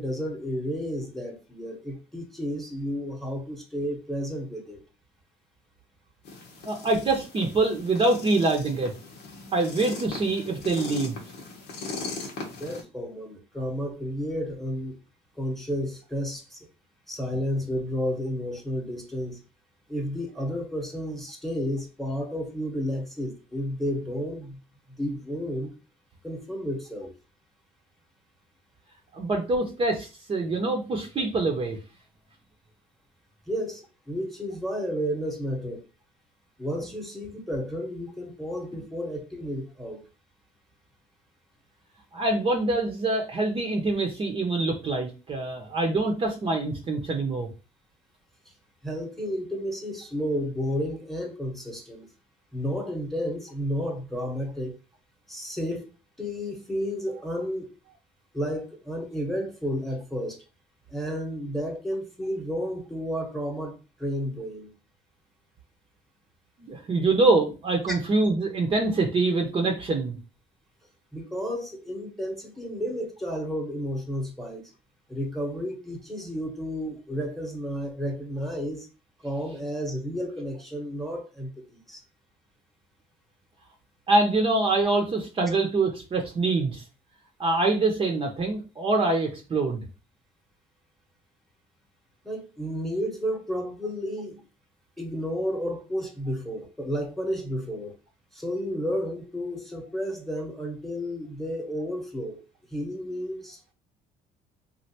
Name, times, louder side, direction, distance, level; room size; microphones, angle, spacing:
voice 1, 0.0-4.8 12.6-15.0 15.4-16.7 17.1-19.4 19.9-24.6 25.0-25.7 26.2-27.1 33.5-35.8 36.6-40.0 48.8-52.1 52.5-54.8 55.3-57.7 58.3-60.4 60.9-64.7 71.1-74.6 75.1-78.9 79.2-82.0 92.2-94.4 95.0-98.0 98.3-102.4 102.7-103.6, equal, ahead, 0.9 m, -32 dB
sound 1, 6.2-12.8, left 4 dB, 90° left, 1.0 m, -39 dB
voice 2, 6.6-8.9 9.5-11.2 29.1-31.8 42.1-47.5 66.6-70.2 84.1-86.8 87.4-89.8, right 2 dB, 30° right, 0.6 m, -25 dB
3.1 x 2.5 x 2.8 m
cardioid pair, 110°, 17 cm